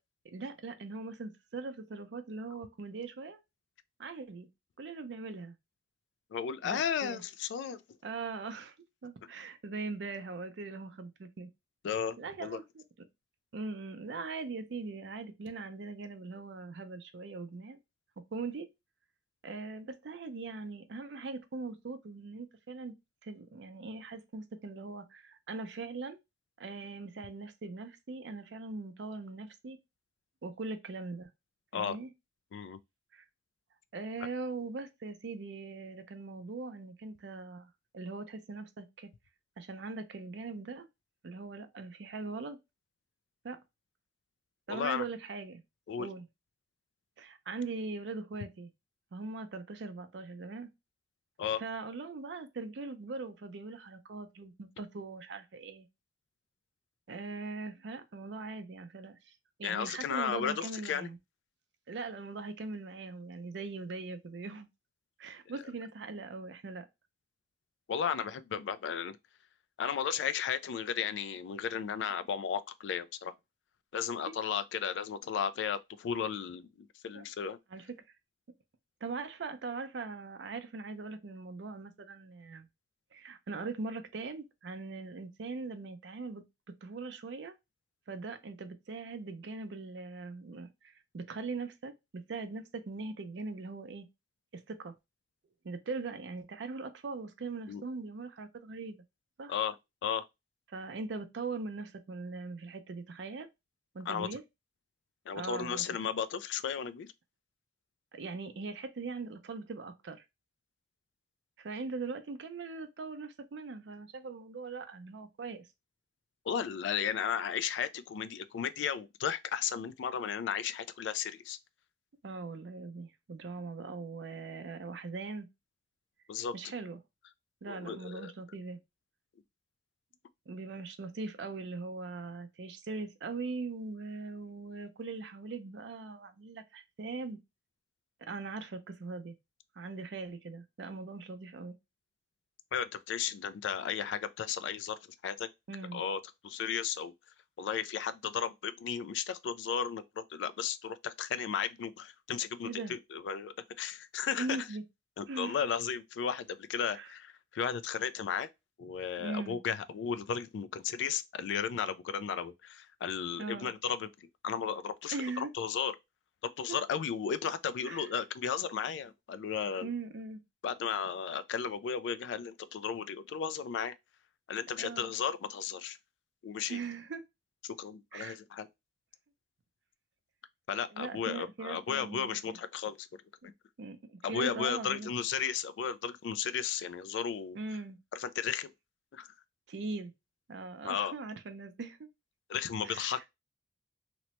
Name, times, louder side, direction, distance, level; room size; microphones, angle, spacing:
voice 1, 0.3-3.4 4.0-4.5 4.8-5.6 6.6-7.2 8.0-8.7 9.0-11.5 12.2-12.8 13.5-17.8 18.2-18.7 19.4-22.9 23.2-26.2 26.6-29.8 30.4-31.3 31.7-32.1 33.1-33.2 33.9-39.1 39.6-40.9 41.2-42.6 43.4-43.6 44.7-45.6 46.0-46.3 47.2-48.7 49.1-50.7 51.6-55.9 57.1-59.3 59.6-61.2 61.9-64.7 65.2-66.9 74.3-74.4 77.1-77.2 77.7-78.0 79.0-82.7 83.1-86.4 86.8-87.5 88.1-94.1 94.5-94.9 95.6-99.0 99.4-99.5 100.7-103.5 103.9-104.4 105.4-105.8 108.1-110.2 111.6-115.7 122.2-125.5 126.5-127.0 127.6-128.8 130.5-137.4 138.2-139.4 139.8-141.7 145.7-146.0 152.6-152.9 154.4-154.8 155.3-155.6 156.9-157.1 159.2-159.6 163.4-163.7 165.1-165.5 167.8-168.1 169.8-170.4 174.8-175.1 176.7-177.2 178.1-178.4 180.9-182.6 183.4-183.5 183.8-185.1 187.5-188.0 189.7-190.1 190.5-192.1 192.8-193.2, right 3 dB, 85° right, 0.5 m, -41 dB
voice 2, 6.3-7.8 11.8-12.6 31.7-32.0 32.5-32.8 44.7-45.0 45.9-46.1 51.4-51.6 59.6-61.1 67.9-69.2 69.8-73.3 73.9-77.6 97.7-97.8 99.5-99.8 100.0-100.3 104.1-104.3 105.3-107.1 116.5-121.6 126.3-126.5 127.7-128.3 142.7-145.5 145.9-147.1 147.6-154.6 155.2-158.5 158.8-165.9 166.4-169.9 170.6-173.9 174.5-176.0 176.4-176.8 177.8-178.7 180.7-183.1 184.2-187.6 188.1-188.7 189.1-189.3 190.8-191.1 192.5-193.2, left 7 dB, 90° left, 0.3 m, -34 dB
2.9 x 2.1 x 2.9 m
head